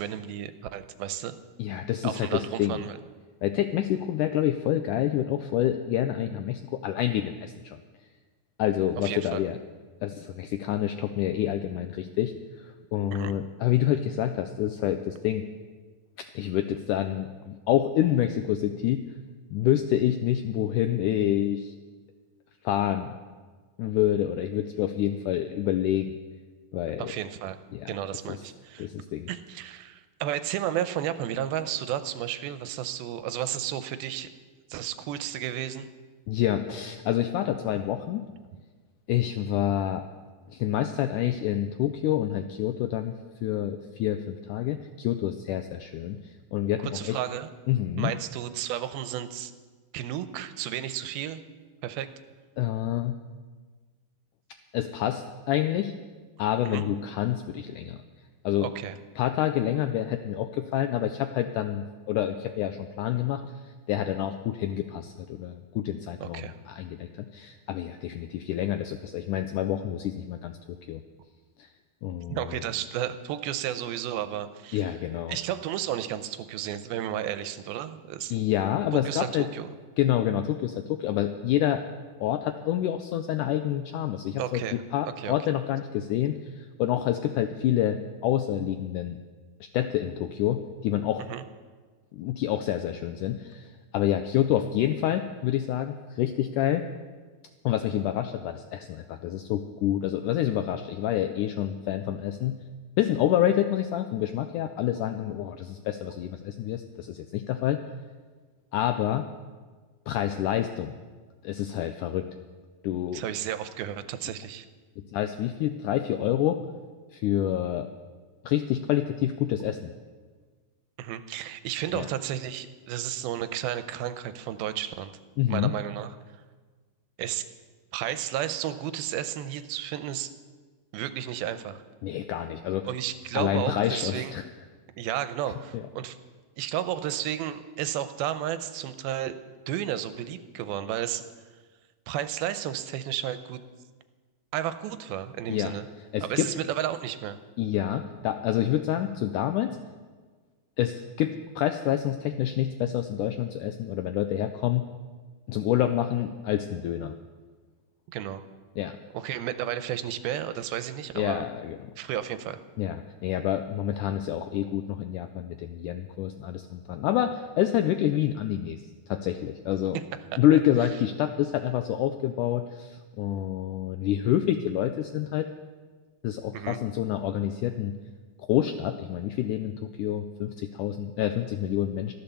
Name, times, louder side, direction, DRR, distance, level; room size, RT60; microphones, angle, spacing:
voice 1, 0.0-1.4 2.0-3.0 9.0-9.4 13.1-13.3 27.0-27.6 27.9-28.9 29.3-34.3 34.7-35.9 46.9-47.5 48.0-49.5 49.9-51.4 51.8-52.1 56.6-56.8 58.6-59.0 66.2-66.5 72.3-74.9 75.3-78.4 78.9-79.7 84.4-84.8 85.2-85.3 91.3-91.4 113.1-114.7 121.0-125.1 125.5-126.1 127.2-127.5 127.9-130.3 130.9-131.8 132.8-134.3 135.0-136.2 136.6-139.4 139.7-141.3 142.1-143.6 144.5-145.9 146.2-147.4 158.1-158.4 159.1-161.4 162.0-162.6 176.5-176.8, right 11 dB, 90° right, 11 dB, 2.6 m, -32 dB
voice 2, 1.6-2.8 3.4-7.8 8.6-9.6 10.0-15.5 16.4-19.0 19.5-21.7 22.6-23.1 23.8-26.2 26.7-27.1 27.7-27.9 28.3-28.4 28.8-29.3 36.3-38.3 39.1-40.1 40.5-47.2 47.7-48.1 52.6-53.2 54.7-55.9 56.4-58.0 58.4-58.7 59.2-71.0 71.6-71.7 72.0-72.6 74.7-75.4 78.3-79.5 80.0-81.8 82.2-89.2 89.7-91.2 92.1-96.8 97.7-102.6 103.0-107.8 108.7-109.3 110.1-111.0 111.4-112.3 112.8-113.2 115.0-116.6 117.1-117.9 118.4-119.9 121.9-122.1 125.4-125.7 132.0-132.9 133.3-134.4 135.7-135.8 145.5-145.8 146.1-146.5 147.6-149.8 150.8-154.9 155.5-157.1 158.8-159.0 161.2-161.9 162.8-168.8 169.1-170.0 170.4-175.5 176.2-177.9 178.4-182.1, left 12 dB, 85° left, 8 dB, 1.8 m, -27 dB
13.0 x 13.0 x 6.9 m, 1.4 s
omnidirectional pair, 4.3 m